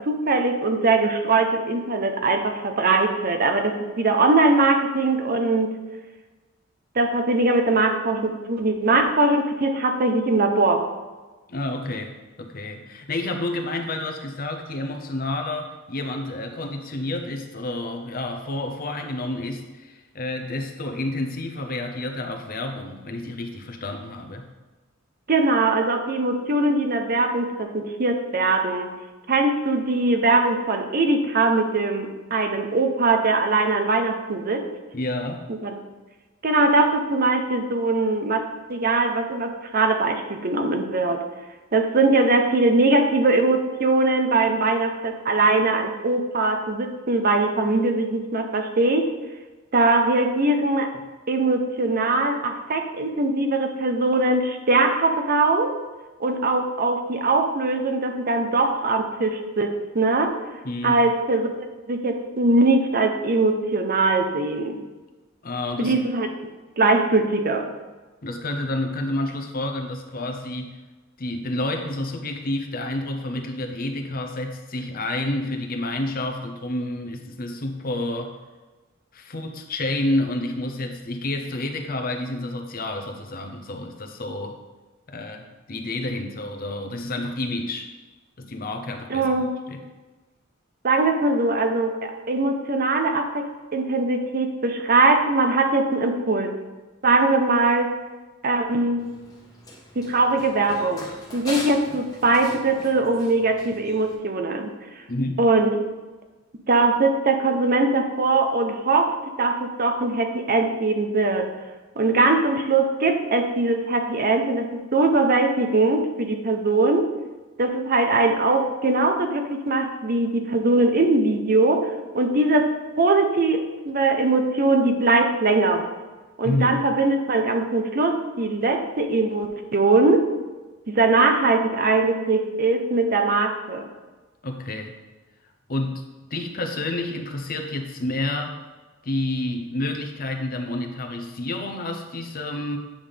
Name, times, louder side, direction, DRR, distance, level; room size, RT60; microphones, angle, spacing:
voice 1, 0.0-5.7 6.9-10.8 25.3-28.9 29.3-34.6 35.6-35.8 36.4-38.4 38.7-41.2 41.7-49.1 49.7-50.9 51.3-55.7 56.2-60.3 60.8-61.5 61.9-64.8 65.8-66.3 66.8-67.6 89.1-89.5 90.8-93.5 93.7-96.5 97.0-97.9 98.4-99.1 100.0-101.0 101.3-104.7 105.4-105.8 106.7-109.1 109.4-111.5 112.0-117.1 117.6-121.9 122.1-122.7 123.0-125.8 126.4-130.3 130.9-133.9, right 2 dB, 50° right, 5 dB, 0.8 m, -21 dB
voice 2, 11.5-24.5 34.9-35.4 60.6-61.0 65.4-65.9 68.2-70.8 71.2-78.4 79.1-84.6 85.1-87.9 88.4-89.8 105.1-105.4 126.4-126.8 134.4-134.9 135.7-136.0 136.3-138.6 139.0-142.8, left 1 dB, 45° left, 4 dB, 0.8 m, -29 dB
Run, 99.0-104.1, left 1 dB, 20° left, 1.4 m, -40 dB
8.7 x 5.7 x 3.5 m, 1.2 s
head